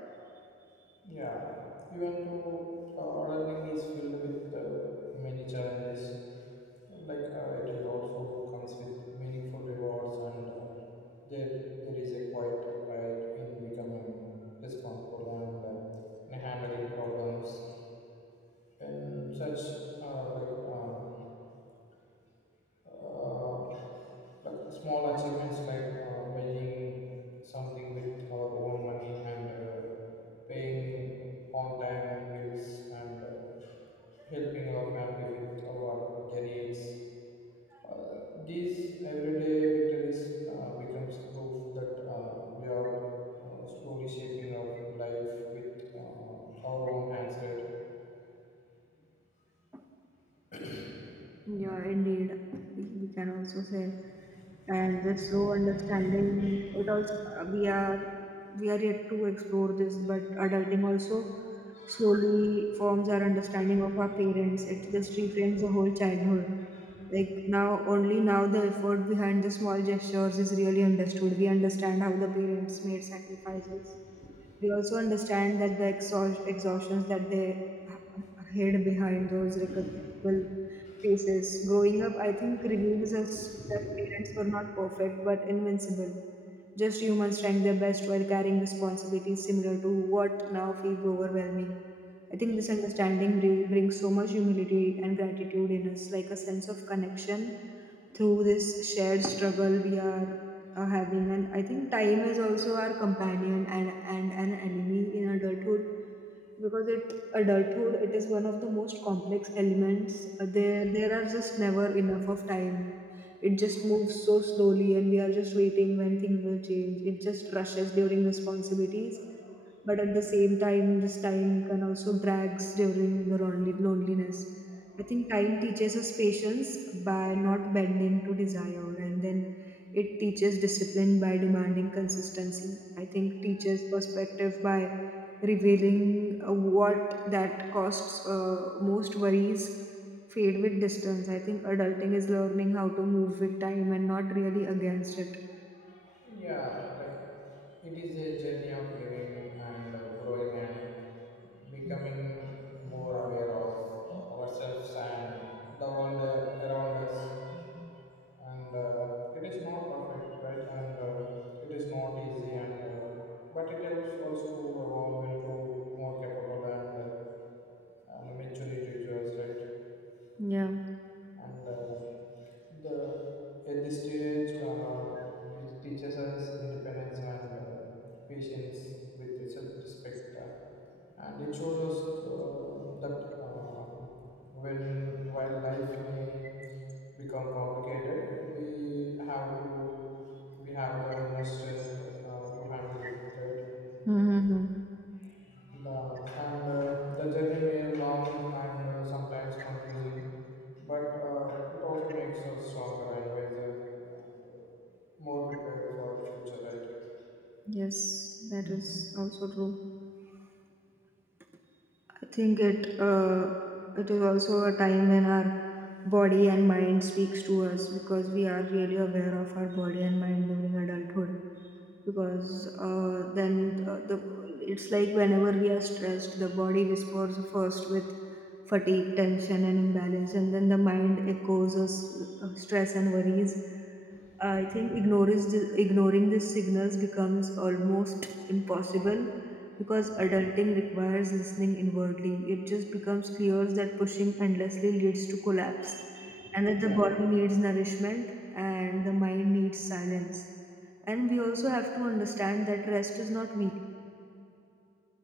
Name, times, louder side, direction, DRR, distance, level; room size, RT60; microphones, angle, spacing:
voice 1, 1.0-1.6 1.9-2.6 3.0-4.9 5.1-6.1 6.9-10.7 11.2-14.3 14.6-15.8 16.3-17.6 18.8-21.0 22.8-24.1 24.4-27.0 27.4-29.9 30.5-31.1 31.5-33.8 34.3-36.9 37.8-43.0 43.4-45.3 45.5-45.7 45.9-47.7 50.5-51.0 54.3-54.7 55.1-57.0 61.7-62.1 66.9-67.2 73.7-74.6 79.6-80.2 80.9-81.1 82.7-82.9 83.3-84.4 110.6-110.7 119.2-119.6 124.7-125.1 132.5-132.7 133.5-133.7 145.7-151.1 151.5-157.7 158.4-161.2 161.6-167.1 168.1-169.5 171.3-172.0 172.7-173.2 173.7-177.9 178.3-178.9 179.2-180.5 181.2-184.1 184.5-186.4 187.1-190.0 190.6-193.6 195.3-195.4 195.7-200.2 200.8-204.7 205.2-206.8 246.3-247.0, left 1 dB, 40° left, 0 dB, 7.4 m, -37 dB
voice 2, 51.5-53.9 54.7-58.1 58.5-61.3 61.9-66.5 67.1-73.8 74.6-77.6 77.9-79.8 80.2-80.4 80.7-86.1 86.8-91.8 92.3-97.5 98.1-100.4 100.7-105.9 106.6-107.0 107.3-112.8 113.2-119.2 119.8-124.4 125.0-129.4 129.9-134.9 135.4-139.7 140.3-145.3 151.9-152.0 154.1-154.2 157.5-157.9 170.4-170.8 175.2-175.3 186.6-186.7 194.0-194.7 207.7-209.8 212.1-213.5 213.9-221.3 222.1-228.0 228.7-233.8 234.4-239.3 239.8-248.2 248.5-250.4 251.0-253.8, equal, 15° right, 2 dB, 1.4 m, -29 dB
29.5 x 26.5 x 7.1 m, 2.7 s
head